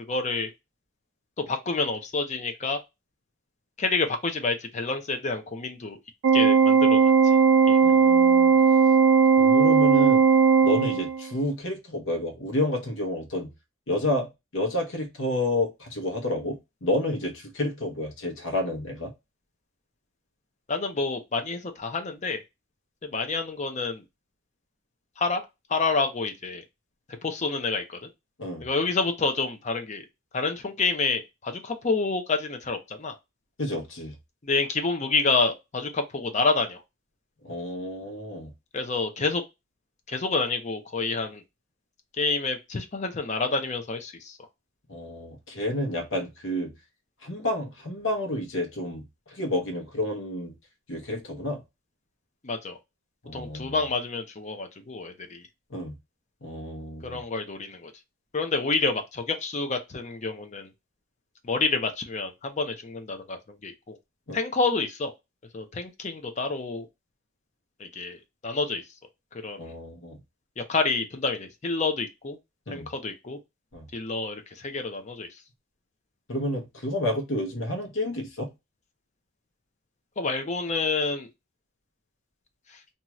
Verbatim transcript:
그거를 또 바꾸면 없어지니까 캐릭을 바꿀지 말지 밸런스에 대한 고민도 있게 만들어놨지. 그러면은 너는 이제 주 캐릭터가 뭐야? 막 우리 형 같은 경우는 어떤 여자 여자 캐릭터 가지고 하더라고. 너는 이제 주 캐릭터가 뭐야? 제일 잘하는 애가? 나는 뭐 많이 해서 다 하는데 많이 하는 거는 파라? 파라라고 이제 대포 쏘는 애가 있거든. 응. 그러니까 여기서부터 좀 다른 게 다른 총 게임에 바주카포까지는 잘 없잖아. 그지 없지. 근데 얘는 기본 무기가 바주카포고 날아다녀. 어. 그래서 계속 계속은 아니고 거의 한 게임의 칠십 퍼센트는 날아다니면서 할 수 있어. 어, 걔는 약간 그 한방 한방으로 이제 좀 크게 먹이는 그런 유의 캐릭터구나. 맞아. 보통 두 방 어. 맞으면 죽어가지고 애들이 응. 어. 그런 걸 노리는 거지. 그런데 오히려 막 저격수 같은 경우는 머리를 맞추면 한 번에 죽는다던가 그런 게 있고 응. 탱커도 있어. 그래서 탱킹도 따로 이게 나눠져 있어. 그런 어. 역할이 분담이 돼 있어. 힐러도 있고 응. 탱커도 있고 응. 딜러 이렇게 세 개로 나눠져 있어. 그러면은 그거 말고 또 요즘에 하는 게임도 있어? 그거 말고는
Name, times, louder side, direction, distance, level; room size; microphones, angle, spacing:
voice 1, 0.1-0.5 1.5-2.8 3.8-6.0 6.3-7.4 7.7-7.8 20.7-22.4 23.0-24.0 25.2-25.4 25.7-26.6 27.2-28.1 28.6-30.0 30.3-33.2 34.4-36.8 38.7-39.4 40.1-41.4 42.2-44.4 52.4-52.8 53.3-55.4 57.0-57.9 58.3-60.7 61.4-64.0 64.3-65.1 65.5-66.9 67.8-68.8 69.4-69.7 70.6-72.4 72.7-73.4 73.9-75.3 80.2-81.3, left 3 dB, 35° left, 0.5 m, -28 dB
Organ, 6.2-11.3, right 5 dB, 85° right, 0.4 m, -18 dB
voice 2, 7.8-8.6 9.4-10.2 10.6-13.5 13.9-14.3 14.5-19.1 28.4-28.7 33.6-34.2 37.4-38.5 44.9-46.7 47.2-50.5 50.9-51.6 53.2-53.8 55.7-56.0 56.4-57.2 64.3-64.4 69.6-70.2 72.7-72.9 73.7-73.9 76.3-78.5, left 1 dB, 75° left, 1.0 m, -30 dB
2.7 x 2.4 x 3.0 m
head